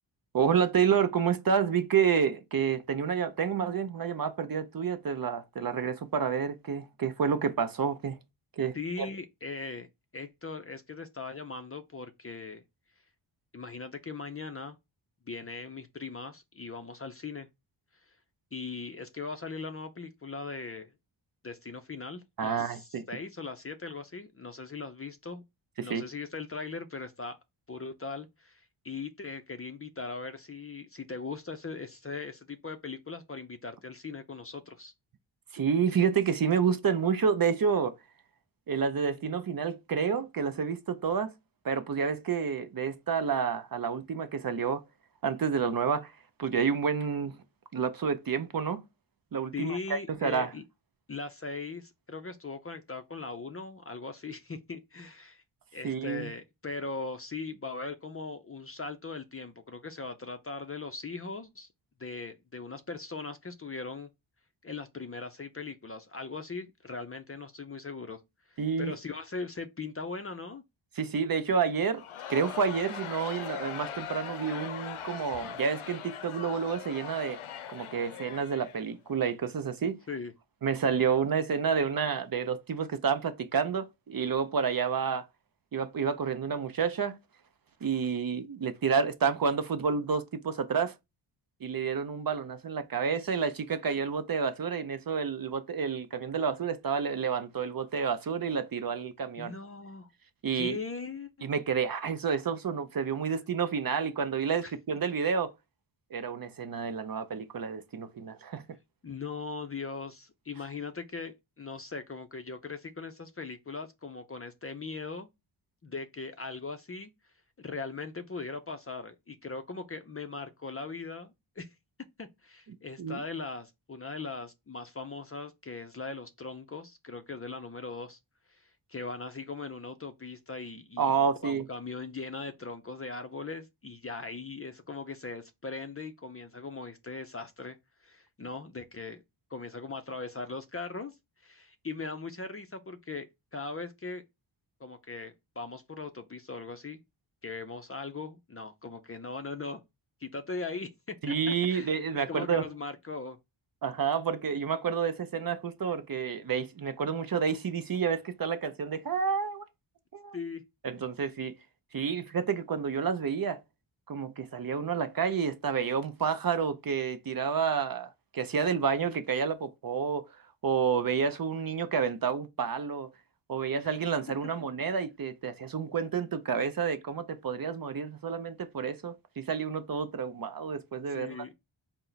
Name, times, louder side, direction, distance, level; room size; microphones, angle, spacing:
voice 1, 0.3-8.2 8.6-9.1 22.4-23.0 25.8-26.0 35.5-38.0 38.7-41.3 41.6-44.8 45.2-46.1 46.4-47.4 47.7-48.8 49.3-50.5 55.8-56.3 68.6-68.9 71.0-72.0 72.3-77.4 77.7-80.0 80.6-85.3 85.7-87.2 87.8-91.0 91.6-99.5 100.4-100.8 101.4-105.5 106.1-108.6 123.0-123.2 131.0-131.6 151.2-152.7 153.8-159.6 160.1-160.4 160.8-161.5 161.9-163.6 164.1-170.3 170.6-173.1 173.5-181.4, right 6 dB, 45° right, 0.5 m, -29 dB
voice 2, 8.7-9.9 10.1-12.6 13.5-14.8 15.3-17.5 18.5-20.9 21.4-25.4 25.8-27.4 27.7-34.9 49.5-50.6 51.1-55.4 55.7-61.7 62.0-64.1 64.6-68.2 68.5-70.6 80.1-80.3 99.4-100.1 100.5-101.5 104.6-104.7 109.0-115.3 115.8-117.1 117.6-121.7 122.2-128.2 128.5-131.1 131.4-139.2 139.5-144.2 144.8-147.0 147.4-149.8 150.2-152.0 152.3-153.4 160.3-160.6 181.1-181.5, left 4 dB, 30° left, 0.4 m, -39 dB
Crowd, 71.9-79.2, left 9 dB, 80° left, 0.6 m, -41 dB
4.3 x 2.1 x 3.8 m
wide cardioid pair, 70°, 49 cm